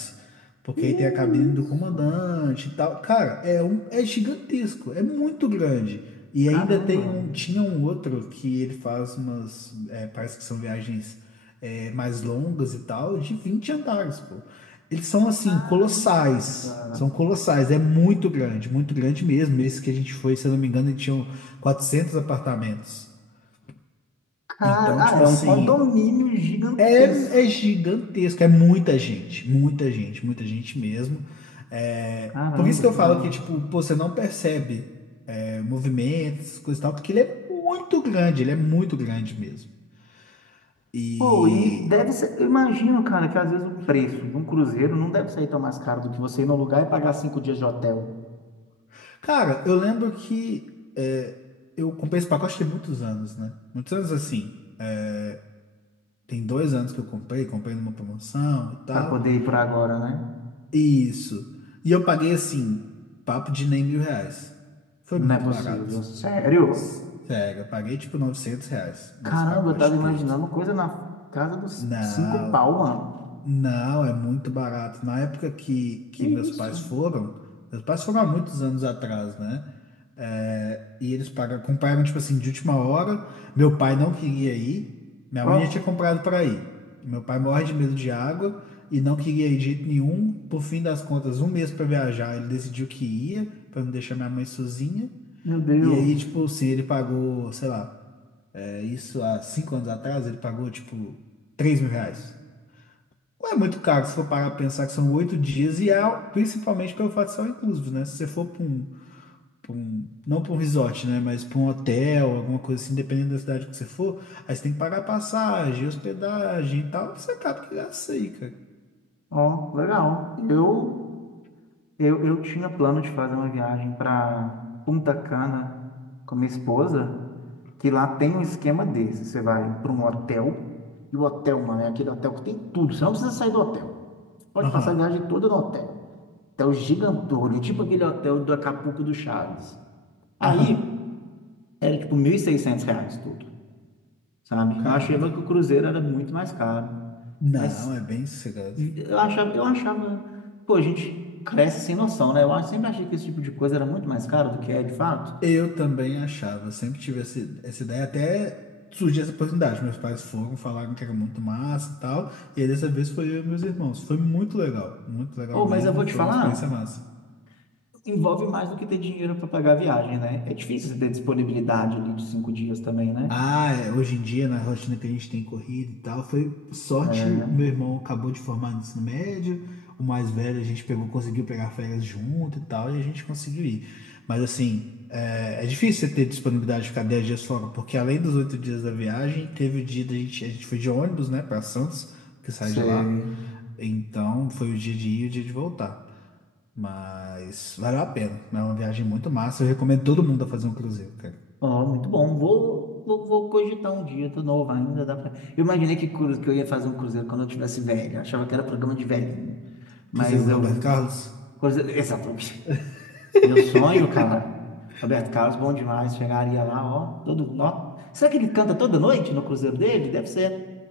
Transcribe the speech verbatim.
Porque aí tem a cabine do comandante e tal. Cara, é, um, é gigantesco, é muito grande. E ainda ah, tem um, tinha um outro que ele faz umas, é, parece que são viagens é, mais longas e tal, de vinte andares, pô. Eles são assim, ah, colossais, ah. são colossais, é muito grande, muito grande mesmo. Esse que a gente foi, se eu não me engano, ele tinha quatrocentos apartamentos. Cara, então, tipo, é um assim, condomínio gigantesco. É, é gigantesco, é muita gente, muita gente, muita gente mesmo. É, Caramba, por isso que eu falo cara. que tipo, pô, você não percebe é, movimentos, coisa e tal, porque ele é muito grande, ele é muito grande mesmo. E... Pô, e deve ser, eu imagino, cara, que às vezes o preço de um cruzeiro não deve sair tão mais caro do que você ir no lugar e pagar cinco dias de hotel. Cara, eu lembro que é, eu comprei esse pacote tem muitos anos, né? Muitos anos assim. É, tem dois anos que eu comprei, comprei numa promoção e tal. Pra poder ir por agora, né? Isso. E eu paguei assim, papo de nem mil reais. Foi não muito é barato. Sério? Sério, eu paguei tipo novecentos reais. Caramba, eu tava imaginando coisa na casa dos não, cinco pau, mano. Não, é muito barato. Na época que, que, que meus isso? pais foram, meus pais foram há muitos anos atrás, né? É, e eles pagaram, compraram tipo assim de última hora. Meu pai não queria ir, minha mãe oh. já tinha comprado para ir. Meu pai morre de medo de água e não queria ir de jeito nenhum. Por fim das contas, um mês para viajar, ele decidiu que ia para não deixar minha mãe sozinha. Meu Deus. E aí tipo assim, ele pagou, sei lá, é, isso há cinco anos atrás, ele pagou tipo três mil reais. Não é muito caro se for parar pra pensar que são oito dias e é principalmente pelo fato de ser inclusive, né? Se você for para um Um, não para um resort, né, mas para um hotel, alguma coisa assim, dependendo da cidade que você for, aí você tem que pagar passagem, hospedagem e tal, você acaba que gasta isso aí, cara. Ó, oh, legal. Eu, eu, eu tinha plano de fazer uma viagem para Punta Cana com minha esposa, que lá tem um esquema desse, você vai para um hotel, e o hotel, mano, é aquele hotel que tem tudo, você não precisa sair do hotel, pode uhum. passar a viagem toda no hotel. Hotel gigantolho, tipo aquele hotel do Acapulco do Chaves. Aí, uhum. era tipo mil e seiscentos reais tudo. Sabe? Caramba. Eu achava que o cruzeiro era muito mais caro. Não, mas é bem sossegado. Eu achava, eu achava... Pô, a gente cresce sem noção, né? Eu sempre achei que esse tipo de coisa era muito mais caro do que é de fato. Eu também achava, sempre tive essa, essa ideia, até surgiu essa oportunidade. Meus pais foram, falaram que era muito massa e tal, e aí dessa vez foi eu e meus irmãos. Foi muito legal, muito legal. Oh, mas eu vou te falar, massa. Envolve mais do que ter dinheiro para pagar a viagem, né? É difícil você ter disponibilidade ali de cinco dias também, né? Ah, é, hoje em dia, na rotina que a gente tem corrida e tal, foi sorte, é. Meu irmão acabou de formar no ensino médio, o mais velho a gente pegou, conseguiu pegar férias junto e tal, e a gente conseguiu ir. Mas assim, é, é difícil você ter disponibilidade de ficar dez dias fora, porque além dos oito dias da viagem, teve o dia da gente, a gente foi de ônibus, né, para Santos, que sai de lá. Então foi o dia de ir e o dia de voltar. Mas valeu a pena, é uma viagem muito massa. Eu recomendo todo mundo a fazer um cruzeiro, cara. Oh, muito bom, vou, vou, vou cogitar um dia, tô novo ainda. Dá pra... Eu imaginei que, que eu ia fazer um cruzeiro quando eu tivesse velho, eu achava que era programa de velhinho. Mas eu... Roberto Carlos? Exatamente. Meu sonho, cara. Roberto Carlos, bom demais, chegaria lá, ó, todo, ó. Será que ele canta toda noite no cruzeiro dele? Deve ser.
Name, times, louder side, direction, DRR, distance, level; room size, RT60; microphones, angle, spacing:
voice 1, 0.0-6.0 6.3-11.1 11.6-23.1 24.6-25.7 26.8-34.9 35.3-39.6 40.2-40.4 40.9-41.8 48.9-50.6 51.0-51.3 51.8-54.5 54.8-55.4 56.3-59.1 60.7-61.4 61.8-62.8 63.3-64.5 65.1-65.8 67.3-70.2 71.8-72.6 73.4-77.3 77.7-79.7 80.2-84.8 85.3-86.6 87.0-88.6 88.9-95.1 95.8-97.9 98.5-101.2 101.6-102.3 103.4-109.3 109.7-118.5 134.6-134.9 140.4-140.8 144.8-145.3 147.4-148.8 155.4-158.5 158.9-166.9 173.3-184.8 185.1-193.0 193.8-196.0 196.8-201.4 210.2-211.3 212.7-214.3 214.9-215.1, left 4 dB, 35° left, 6 dB, 0.4 m, -25 dB
voice 2, 0.8-1.5 1.9-2.1 6.5-7.2 15.5-16.1 16.6-17.0 24.6-27.1 32.3-33.3 41.2-48.1 58.9-60.2 65.2-66.8 69.2-70.9 71.3-73.0 76.2-76.9 85.4-85.7 95.4-96.1 119.3-121.0 122.0-124.6 124.9-125.7 126.3-127.1 127.8-130.6 131.1-133.9 134.5-135.9 136.6-139.6 140.4-140.8 141.8-143.4 144.5-146.9 147.6-147.7 148.8-150.2 150.7-155.2 165.5-166.6 168.1-173.4 177.0-177.6 192.6-193.3 201.6-205.2 205.6-209.6 210.1-210.8 211.6-212.6 213.4-214.4 215.0-217.8 218.1-220.5, left 3 dB, 90° left, 6 dB, 1.0 m, -23 dB
22.0 x 15.0 x 2.5 m, 1.5 s
head